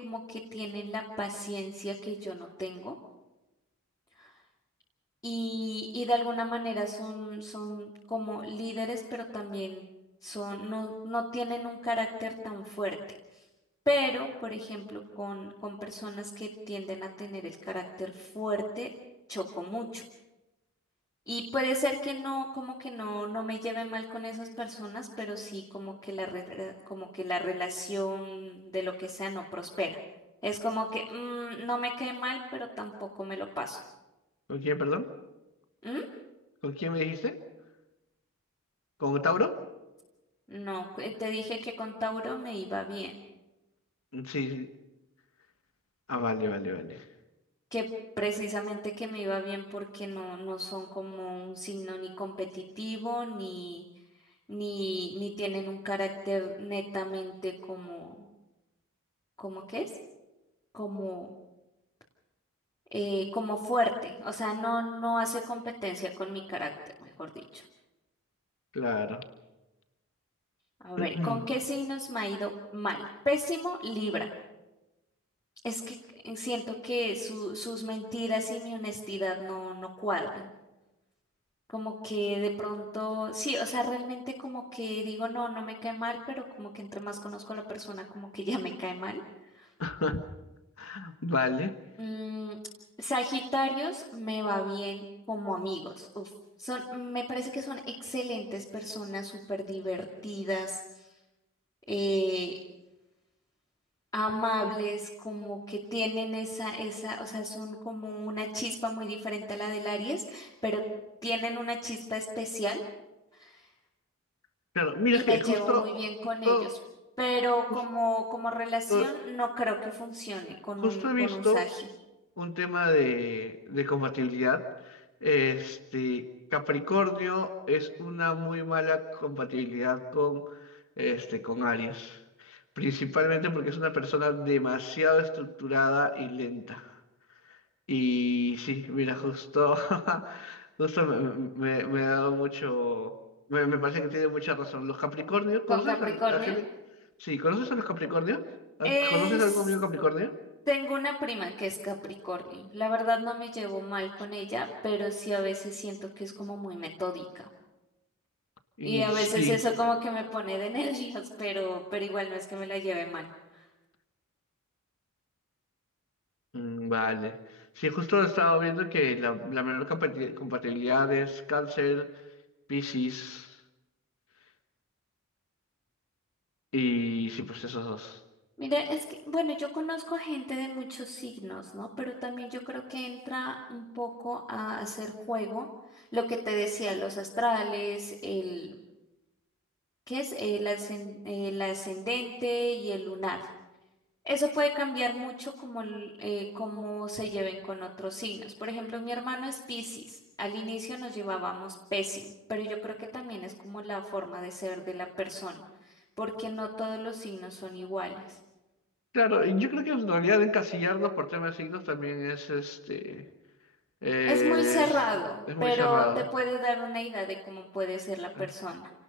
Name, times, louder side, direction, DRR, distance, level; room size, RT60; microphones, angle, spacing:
voice 1, 0.0-2.9 4.2-4.3 5.2-9.8 10.2-13.0 13.3-13.4 13.9-18.9 19.3-20.0 21.3-30.0 30.4-33.8 35.8-36.1 40.5-43.1 47.7-47.8 48.2-53.8 54.5-58.3 59.4-59.9 60.7-61.4 62.9-66.7 67.0-67.6 70.8-74.3 75.6-75.9 76.2-80.5 81.7-89.2 89.5-89.7 92.0-92.6 93.0-96.3 96.6-101.1 101.9-102.5 104.1-110.8 111.2-112.8 113.3-113.7 115.1-116.8 117.2-121.8 145.7-146.6 148.8-149.6 150.7-157.5 158.8-163.3 163.5-163.7 178.6-188.7 190.1-193.5 194.2-208.4 214.3-218.9, left 1 dB, 15° left, -1 dB, 2.6 m, -33 dB
voice 2, 34.5-35.1 36.6-37.4 39.0-39.5 44.1-44.7 46.1-47.0 68.7-69.2 71.0-71.4 89.8-90.2 90.8-91.7 114.7-115.8 116.4-116.7 118.9-119.1 120.8-121.6 122.4-126.2 126.5-130.6 131.0-132.2 132.4-136.9 137.9-143.1 143.5-146.6 147.2-148.4 148.8-150.3 158.8-159.6 166.5-167.3 167.8-172.1 172.7-173.5 176.7-178.2 209.1-213.2 214.0-214.9 215.5-216.2 218.4-218.5, left 3 dB, 85° left, 8 dB, 1.5 m, -28 dB
29.5 x 19.0 x 5.6 m, 0.99 s
head